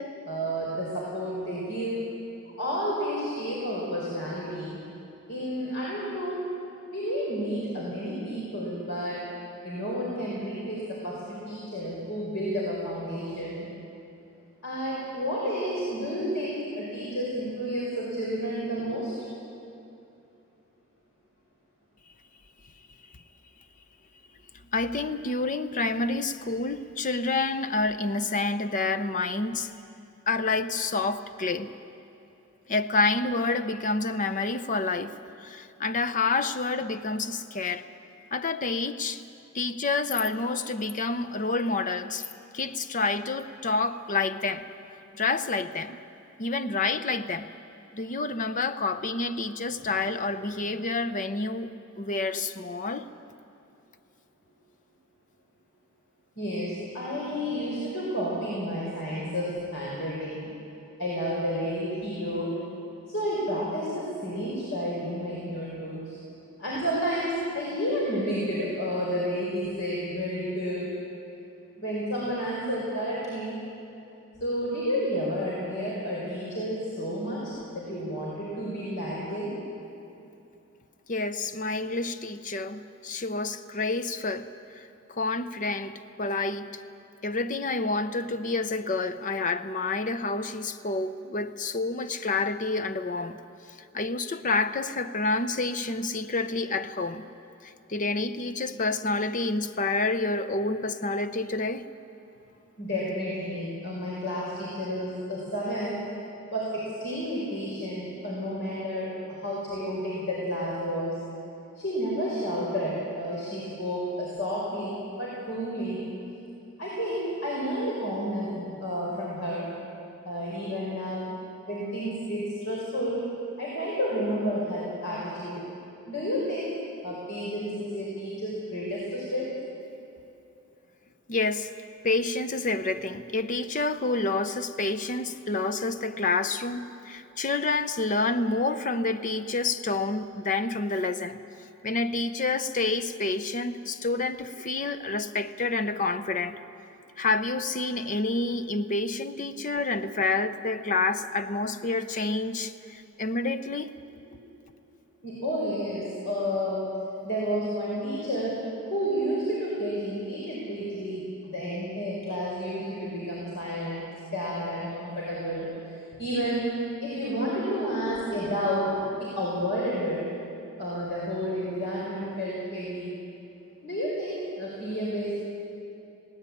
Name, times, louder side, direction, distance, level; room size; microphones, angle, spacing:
voice 1, 0.3-2.0 2.6-4.8 5.3-6.4 6.9-9.2 9.6-13.7 14.6-19.1 56.4-60.5 61.0-62.6 63.1-66.2 66.6-70.9 71.8-73.6 74.4-79.5 102.8-106.0 106.5-111.2 111.7-116.0 116.8-119.7 120.2-121.3 121.6-123.3 123.6-125.6 126.0-126.7 127.0-129.6 154.3-154.4 155.2-156.8 157.2-158.6 158.9-164.0 164.3-165.9 166.2-166.7 167.0-170.2 170.8-173.1 173.8-175.4, equal, 55° left, 4.7 m, -31 dB
voice 2, 24.7-29.7 30.3-31.7 32.7-37.9 38.3-39.2 39.5-44.7 45.1-46.0 46.4-47.5 47.9-53.1 81.1-86.8 87.2-93.4 93.9-97.3 97.6-101.9 131.3-131.7 132.0-141.4 141.8-146.6 147.2-153.9, left 3 dB, 35° left, 0.7 m, -28 dB
21.5 x 18.0 x 8.6 m
head